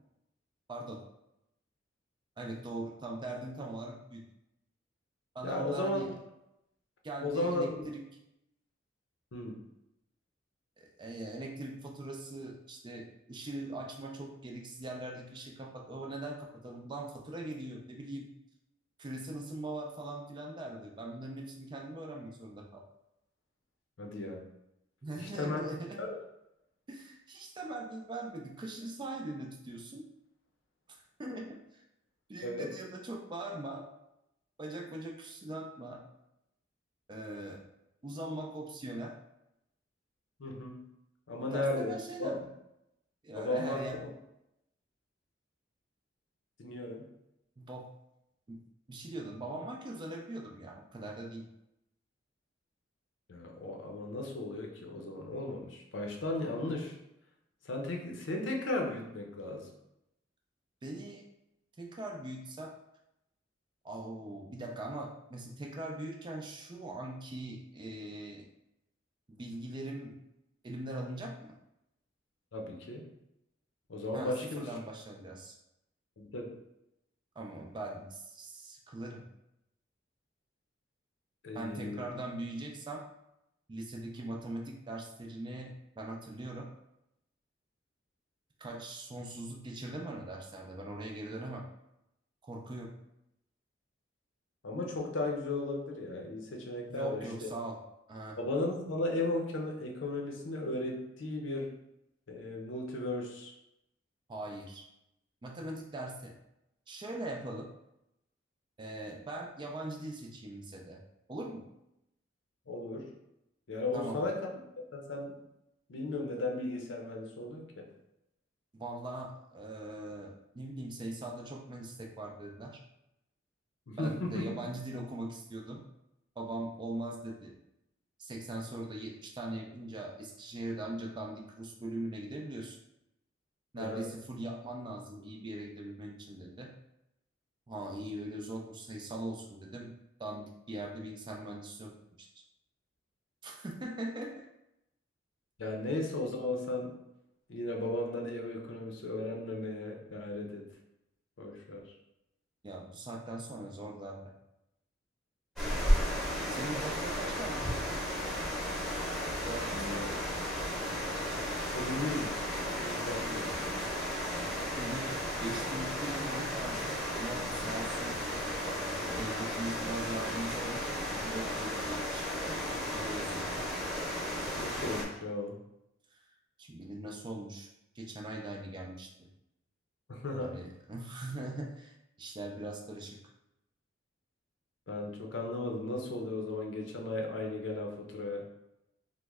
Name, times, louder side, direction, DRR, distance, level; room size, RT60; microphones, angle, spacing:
voice 1, 0.7-1.0 2.4-4.2 5.3-6.1 7.0-8.0 10.8-18.3 19.0-22.8 25.0-26.0 26.9-30.0 31.2-31.8 32.3-33.8 34.6-36.0 37.1-37.6 38.0-39.2 41.4-42.4 43.2-44.1 47.6-47.9 48.5-48.6 48.9-51.5 60.8-61.2 61.8-62.7 63.8-68.5 69.3-70.2 70.6-71.6 74.1-75.6 77.4-79.3 81.5-83.0 83.7-86.7 88.6-91.6 92.4-92.9 96.9-97.8 98.1-98.4 104.3-104.9 105.4-106.4 106.9-107.7 108.8-111.0 111.3-111.7 113.9-114.2 118.7-122.8 124.0-125.9 126.4-127.5 128.2-132.8 133.7-136.7 137.7-139.9 140.2-141.9 142.2-142.3 143.4-144.5 145.8-145.9 152.6-154.3 156.5-157.8 159.4-159.9 164.3-164.5 164.8-168.2 168.6-172.2 172.9-173.6 176.6-177.7 177.9-179.3 180.4-183.2, right 1 dB, 25° right, 1 dB, 0.4 m, -41 dB
voice 2, 5.4-6.1 7.2-7.7 9.3-9.6 24.0-24.4 25.2-25.6 26.0-26.2 32.4-32.7 40.4-40.8 41.3-42.3 43.3-44.1 46.6-47.1 53.3-56.9 57.7-59.7 72.5-73.1 73.9-74.7 76.2-76.5 81.4-82.1 94.6-97.5 98.4-101.7 102.3-103.5 112.7-113.1 113.7-114.4 114.9-115.4 115.9-117.9 123.9-124.6 133.8-134.1 145.6-147.0 147.5-150.7 151.4-151.9 159.7-160.1 161.7-162.4 162.8-163.6 174.5-175.6 180.1-180.6 184.9-188.4, left 2 dB, 75° left, 1 dB, 0.6 m, -36 dB
sound 1, 155.6-175.0, equal, ahead, 0.8 m, -34 dB
3.0 x 2.1 x 3.5 m, 0.84 s
head